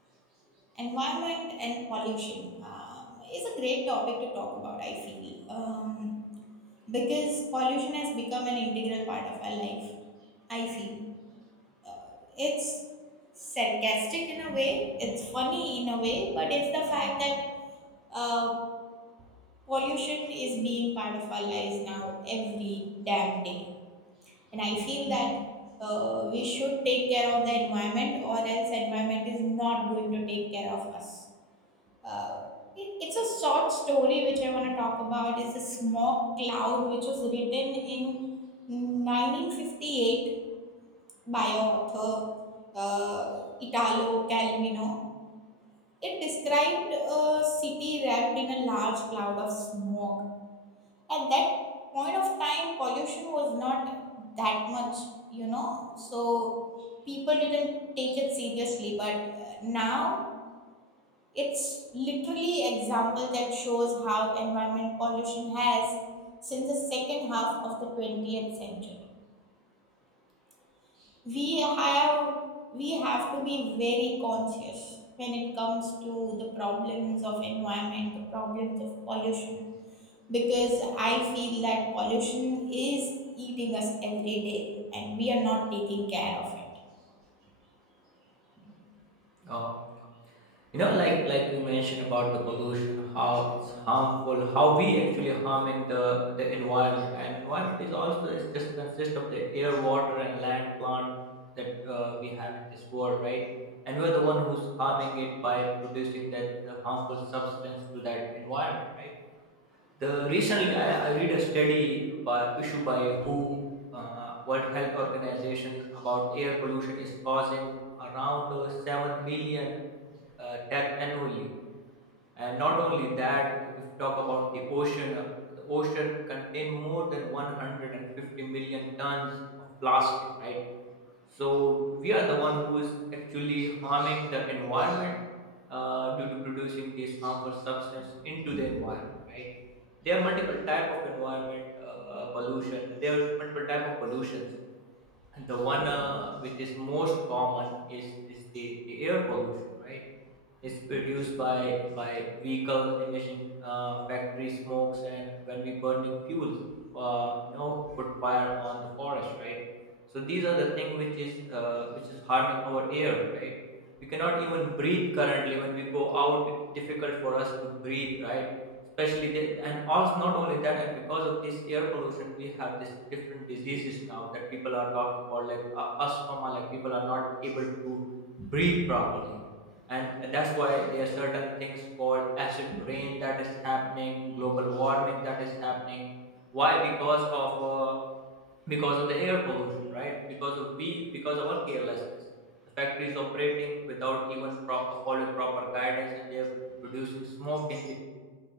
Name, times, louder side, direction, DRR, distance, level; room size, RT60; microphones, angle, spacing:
voice 1, 0.8-6.1 6.9-9.9 10.5-11.0 11.8-12.1 12.4-12.7 13.6-17.4 18.1-18.5 19.7-23.6 24.5-25.3 25.8-31.2 32.0-38.2 38.7-40.2 41.3-42.2 42.7-43.4 43.7-44.9 46.0-50.2 51.1-51.5 51.9-53.9 54.2-55.0 55.3-56.5 57.1-60.2 61.3-65.9 66.5-68.9 71.2-72.3 72.7-79.6 80.3-83.0 83.4-84.6 84.9-86.5 138.5-138.6 142.1-142.2 178.4-178.5, equal, 5° right, -3 dB, 1.0 m, -30 dB
voice 2, 89.4-89.8 90.7-101.1 101.6-103.5 103.9-109.1 110.0-113.6 113.9-119.8 120.4-121.5 122.4-125.3 125.6-129.4 129.8-130.6 131.3-135.3 135.7-139.5 140.0-144.5 145.3-150.0 150.6-156.6 156.9-159.6 160.1-163.6 164.1-168.5 169.0-178.0 178.4-179.4 179.9-186.1 186.5-188.0 188.7-192.0 192.8-196.5 196.8-197.9, right 1 dB, 30° right, -3 dB, 0.8 m, -30 dB
4.9 x 3.0 x 3.5 m, 1.4 s
figure-of-eight pair, 90°, 0 cm